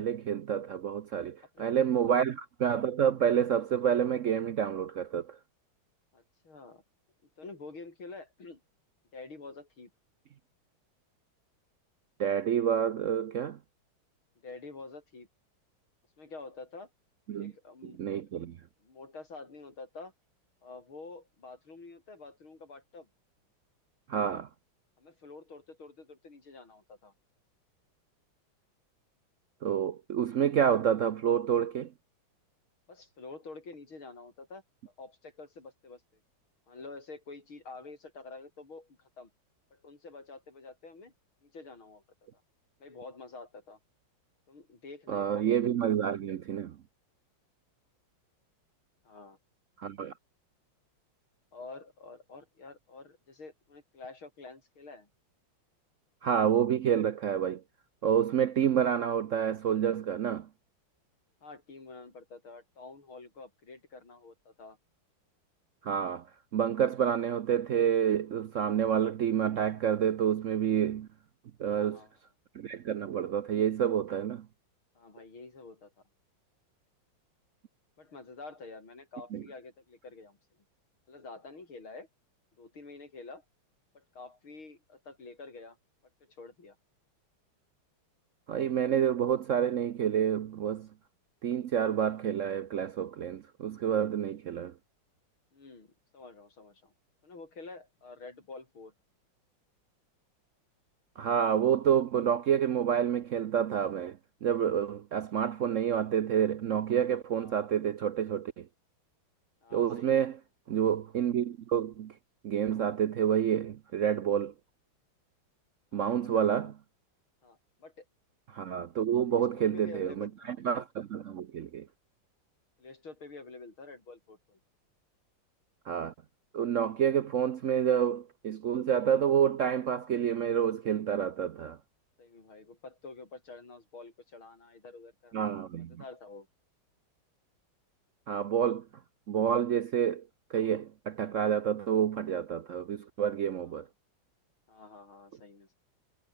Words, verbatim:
पहले खेलता था बहुत सारी। पहले मोबाइल में आता था, पहले सबसे पहले मैं गेम ही डाउनलोड करता था। अच्छा, तूने वो गेम खेला है daddy was a thief? Daddy was क्या? Daddy was a thief. उसमें क्या होता था, हम्म, एक अम, नहीं खेली। मोटा सा आदमी होता था। अ, वो बाथरूम नहीं होता है, बाथरूम का बाथटब, हाँ। हमें फ्लोर तोड़ते तोड़ते तोड़ते नीचे जाना होता था। तो उसमें क्या होता था फ्लोर तोड़ के? बस फ्लोर तोड़ के नीचे जाना होता था, ऑब्स्टेकल से बचते बचते। मान लो ऐसे कोई चीज आ गई, उससे टकरा गई तो वो खत्म, बट उनसे बचाते बचाते हमें नीचे जाना हुआ करता था। भाई बहुत मजा आता था, तुम देखना एक आ, बार। ये भी मजेदार गेम थी ना। हाँ। हाँ। और और और यार, और जैसे तुमने क्लैश ऑफ क्लैंस खेला है? हाँ, वो भी खेल रखा है भाई। और उसमें टीम बनाना होता है सोल्जर्स का ना। हाँ, टीम बनाना पड़ता था, टाउन हॉल को अपग्रेड करना होता था। हाँ, बंकर्स बनाने होते थे, सामने वाला टीम अटैक कर दे तो उसमें भी हाँ अटैक करना पड़ता था, यही सब होता है ना। हाँ भाई, यही सब होता था। बट मजेदार था यार, मैंने काफी आगे तक लेकर गया उसे। मतलब ज्यादा नहीं खेला है, दो तीन महीने खेला, बट काफी तक लेकर गया, बट फिर छोड़ दिया। भाई मैंने तो बहुत सारे नहीं खेले, बस तीन चार बार खेला है क्लैश ऑफ क्लैंस, उसके बाद नहीं खेला। हम्म, समझ रहा हूँ समझ रहा हूँ। तूने वो खेला है रेड बॉल फोर? हाँ, वो तो नोकिया के मोबाइल में खेलता था मैं, जब स्मार्टफोन नहीं आते थे, नोकिया के फोन्स हाँ आते थे छोटे छोटे। हाँ, तो सही है। उसमें जो इन भी जो गेम्स आते थे वही रेड बॉल माउंस वाला। हाँ बट हाँ, तो वो प्ले बहुत स्टोर पे खेलते भी थे, मैं अवेलेबल था। टाइम पास करता था वो खेल के। प्ले स्टोर पे भी अवेलेबल था रेड बॉल फोर तो। हाँ, तो नोकिया के फोन्स में जब स्कूल से आता तो वो टाइम पास के लिए मैं रोज खेलता रहता था। सही में भाई, वो पत्तों के ऊपर चढ़ना, उस बॉल को चढ़ाना, इधर उधर करना, हाँ भाई। मजेदार था वो। हाँ, बॉल बॉल जैसे कहीं टकरा जाता तो वो फट जाता था, फिर उसके बाद गेम ओवर। हाँ हाँ हाँ, सही में।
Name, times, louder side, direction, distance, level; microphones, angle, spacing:
voice 1, 0.0-5.4 12.2-13.6 17.3-17.5 17.8-18.6 24.1-24.5 29.6-31.9 45.1-46.8 49.8-50.1 56.2-57.6 58.0-60.5 65.8-66.3 66.5-71.1 71.6-72.0 72.5-74.5 79.3-79.4 88.5-90.9 91.4-94.7 101.2-108.7 109.7-110.4 110.7-112.1 112.4-114.5 115.9-116.7 118.5-121.9 125.9-126.1 126.5-131.8 135.3-136.0 138.3-138.9 139.3-140.2 140.5-143.9, right 9 dB, 80° right, 0.6 m, -28 dB
voice 2, 6.1-6.8 7.4-8.6 9.1-9.9 14.4-15.3 16.2-16.9 17.4-18.3 18.8-20.1 20.6-23.1 24.1-24.4 25.0-27.1 32.9-36.0 36.7-39.3 39.7-41.1 41.4-42.0 42.3-42.4 42.8-43.8 44.5-45.5 49.0-49.4 51.5-55.1 61.4-64.8 71.7-72.1 75.0-75.9 78.0-80.4 81.1-82.1 82.6-83.4 83.9-85.8 86.2-86.8 95.5-96.9 97.2-98.9 107.3-107.6 109.6-110.2 115.9-116.7 117.4-118.1 119.2-120.6 122.8-124.6 132.2-135.6 136.0-136.5 143.6-143.8 144.7-145.7, left 3 dB, 85° left, 6.0 m, -48 dB
omnidirectional pair, 2.2 m